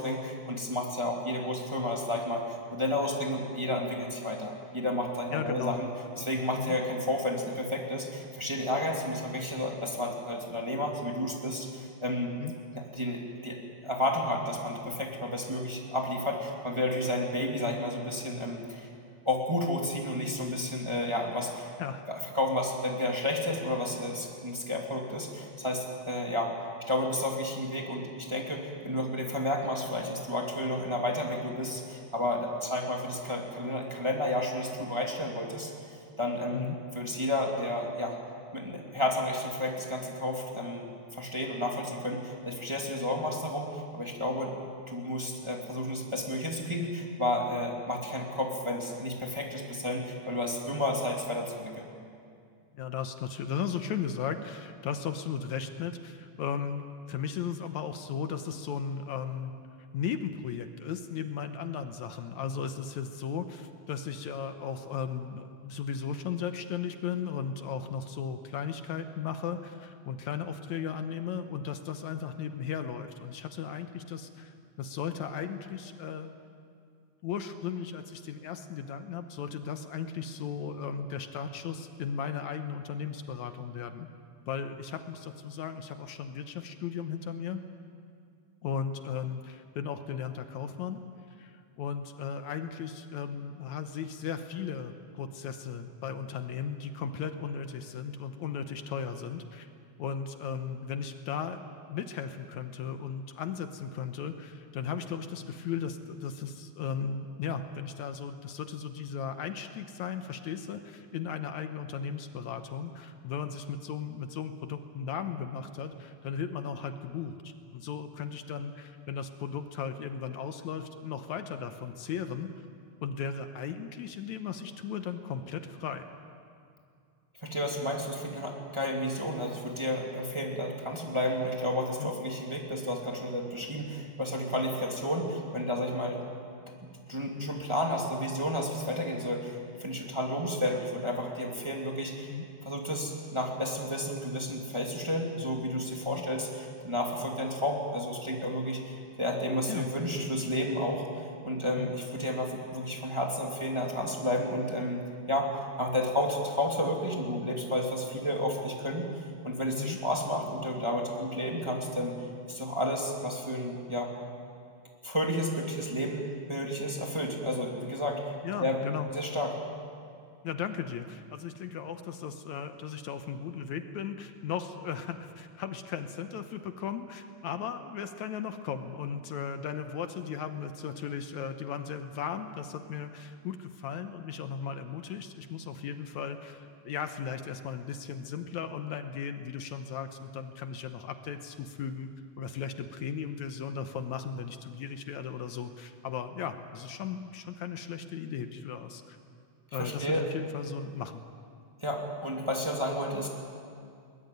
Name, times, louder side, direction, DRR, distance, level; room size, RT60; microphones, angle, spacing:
voice 1, 0.0-5.9 6.2-12.3 12.7-18.9 19.2-21.7 22.1-26.5 26.9-36.7 36.9-38.2 38.5-44.5 44.9-51.9 127.4-136.2 136.8-142.3 142.6-155.0 155.3-155.5 155.8-159.1 159.4-162.2 162.5-164.1 165.0-168.3 168.6-168.8 169.1-169.6 199.8-200.2 201.8-203.3, left 1 dB, 10° right, 0 dB, 2.2 m, -31 dB
voice 2, 5.3-6.8 12.4-12.5 21.8-22.0 36.5-36.8 52.7-59.5 59.9-76.3 77.2-84.1 84.5-87.6 88.6-91.0 91.4-99.7 100.0-122.5 123.0-126.1 132.0-132.1 137.3-137.5 142.3-142.4 146.0-146.2 149.7-149.9 151.8-151.9 159.8-160.0 168.4-169.1 170.4-192.1 192.4-199.2 199.7-201.2, left 7 dB, 75° left, 8 dB, 2.3 m, -36 dB
22.5 x 20.0 x 9.3 m, 2.3 s
omnidirectional pair, 3.4 m